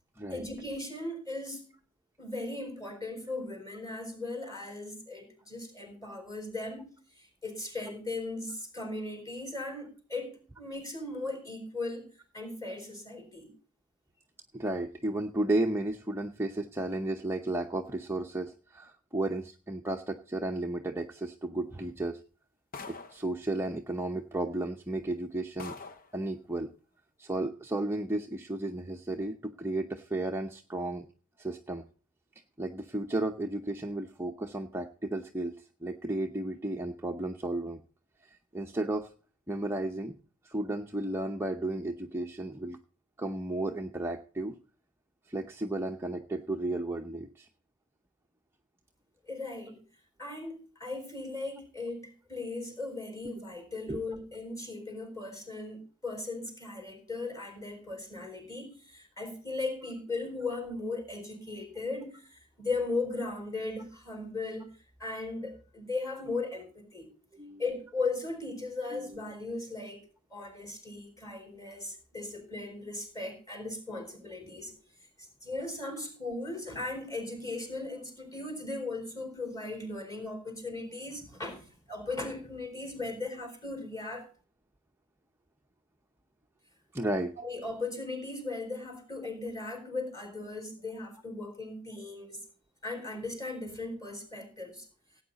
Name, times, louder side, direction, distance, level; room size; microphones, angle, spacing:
voice 1, 0.3-1.7 2.2-12.1 12.3-13.5 49.3-49.8 50.2-64.7 65.0-67.1 67.6-74.7 75.2-84.3 87.3-92.4 92.8-94.9, left 3 dB, 15° left, 4.5 m, -37 dB
voice 2, 14.5-22.2 22.9-25.7 26.1-26.7 27.2-31.1 31.4-31.8 32.6-37.8 38.2-39.1 39.5-40.2 40.4-42.8 43.2-44.5 45.3-47.5 53.9-54.0 67.3-67.6 68.9-69.2 86.9-87.3, right 1 dB, 10° right, 0.8 m, -33 dB
sound 1, 22.7-23.3 24.3-24.4 25.0-25.1 25.6-26.1, left 4 dB, 40° left, 1.0 m, -44 dB
17.0 x 9.0 x 4.1 m
head